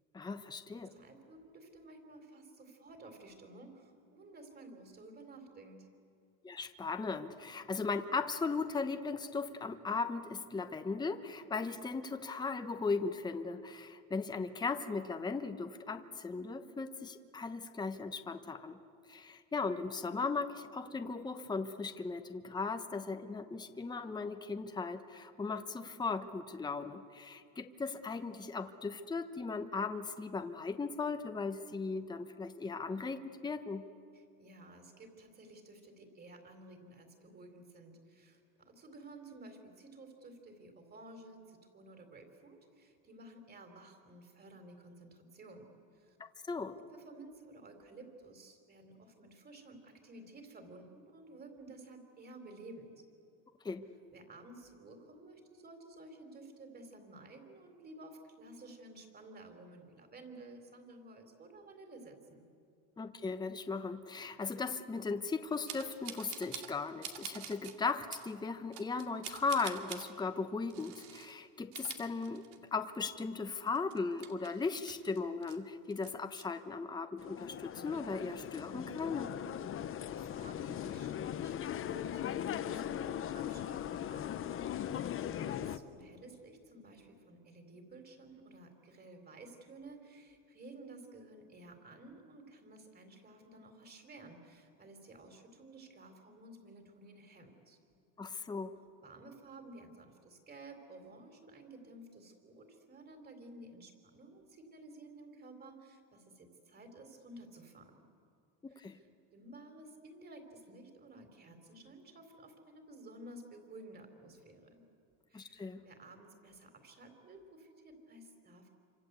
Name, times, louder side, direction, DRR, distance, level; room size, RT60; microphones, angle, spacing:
voice 1, 0.1-0.9 6.4-18.8 19.1-33.8 46.5-46.8 53.6-53.8 63.0-72.4 72.7-79.3 98.2-98.7 108.6-109.0 115.3-115.8, left 4 dB, 10° left, 7 dB, 1.0 m, -37 dB
voice 2, 0.7-5.9 34.1-45.7 45.9-46.2 46.5-53.0 54.1-62.4 79.7-84.4 84.7-97.8 99.0-108.0 108.7-114.8 115.3-118.7, right 2 dB, 25° right, 5 dB, 4.0 m, -54 dB
sound 1, 65.7-66.8 67.0-67.8 68.1-68.3 68.7-70.1 70.7-71.3 71.6-72.8 73.1-73.2 73.7-75.6 75.9-76.4, right 10 dB, 70° right, 2.6 m, -47 dB
sound 2, 77.2-85.8, left 10 dB, 35° left, 1.0 m, -39 dB
27.5 x 26.0 x 8.2 m, 2.4 s
cardioid pair, 135°, 38 cm